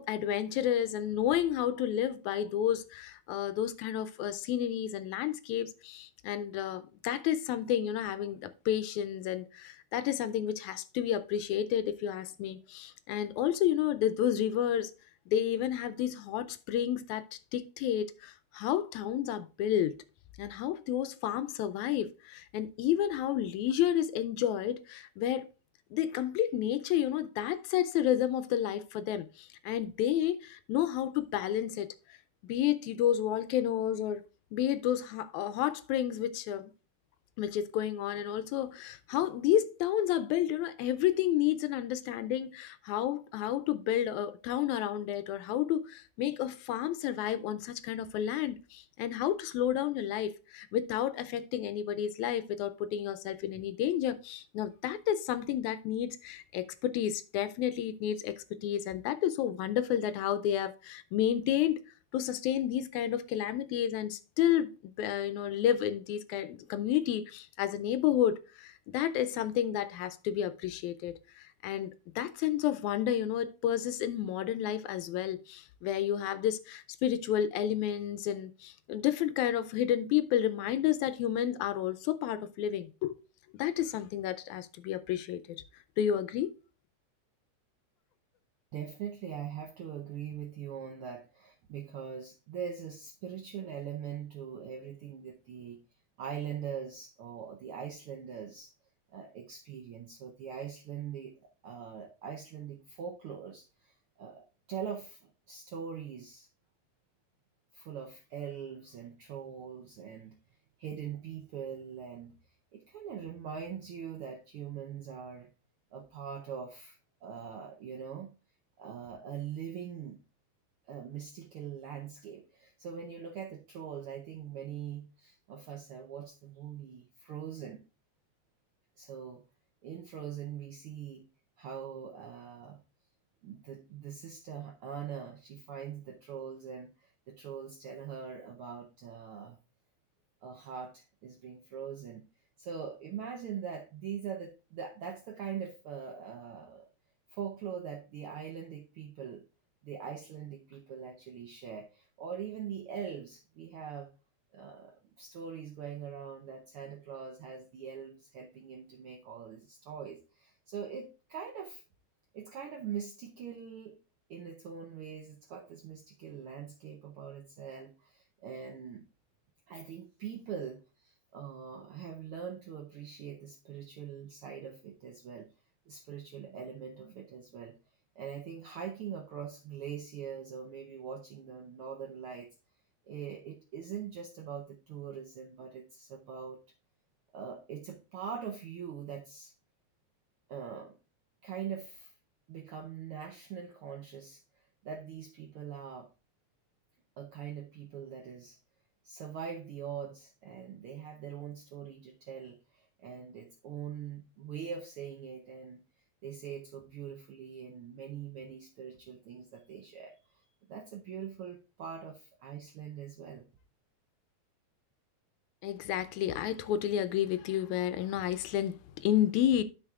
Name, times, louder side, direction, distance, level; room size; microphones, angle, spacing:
voice 1, 0.0-14.9 15.3-17.2 17.5-20.0 20.4-25.5 25.9-31.9 32.5-34.2 34.5-36.7 37.4-58.3 58.6-61.8 62.1-83.2 83.6-85.4 86.0-86.5 215.6-219.6, left 11 dB, 85° left, 1.9 m, -31 dB
voice 2, 88.7-95.8 96.2-98.7 99.1-106.5 107.7-110.4 110.8-112.3 112.7-115.5 115.9-118.4 118.8-120.2 120.9-127.8 129.0-129.4 129.8-131.3 131.6-132.8 133.4-139.6 140.4-142.3 142.6-146.9 147.3-149.5 149.8-154.1 154.5-161.8 162.3-163.9 164.3-169.0 169.7-175.5 175.9-177.8 178.2-182.5 183.1-186.6 187.3-189.5 190.5-191.0 191.4-192.1 192.5-194.4 194.8-196.1 197.2-198.6 199.0-205.8 206.2-213.5, right 8 dB, 80° right, 1.2 m, -42 dB
12.0 x 5.2 x 2.3 m
omnidirectional pair, 3.4 m